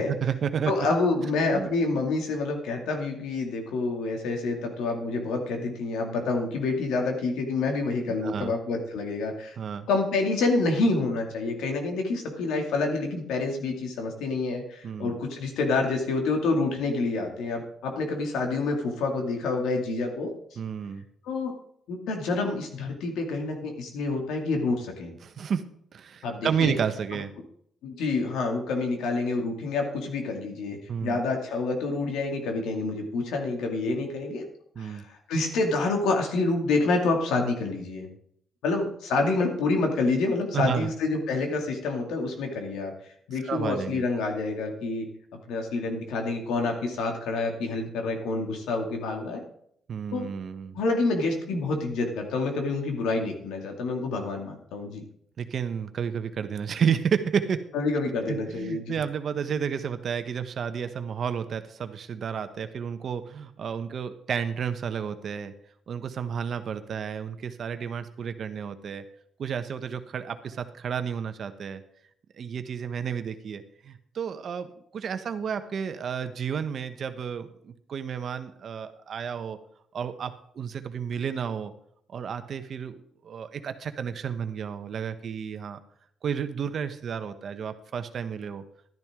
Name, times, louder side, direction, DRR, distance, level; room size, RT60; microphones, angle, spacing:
voice 1, 0.0-0.7 1.5-1.8 8.2-8.5 9.6-9.9 14.8-15.2 20.6-21.0 25.2-25.6 25.9-27.3 30.9-31.2 34.7-35.0 40.5-40.9 43.3-44.0 49.9-50.8 55.4-57.6 58.3-65.5 65.9-69.0 69.4-71.8 72.3-79.6 79.9-81.7 82.1-85.8 86.2-88.6, right 7 dB, 55° right, 9 dB, 1.1 m, -31 dB
voice 2, 0.7-9.6 9.9-20.3 21.2-21.5 21.9-25.2 26.2-26.7 27.8-34.4 34.8-35.0 35.3-38.1 38.6-42.9 43.3-45.1 45.5-49.4 50.1-50.3 50.7-55.0 57.7-59.0, left 3 dB, 85° left, 3 dB, 2.4 m, -28 dB
12.0 x 10.5 x 3.7 m, 0.68 s
cardioid pair, 90°, 0 cm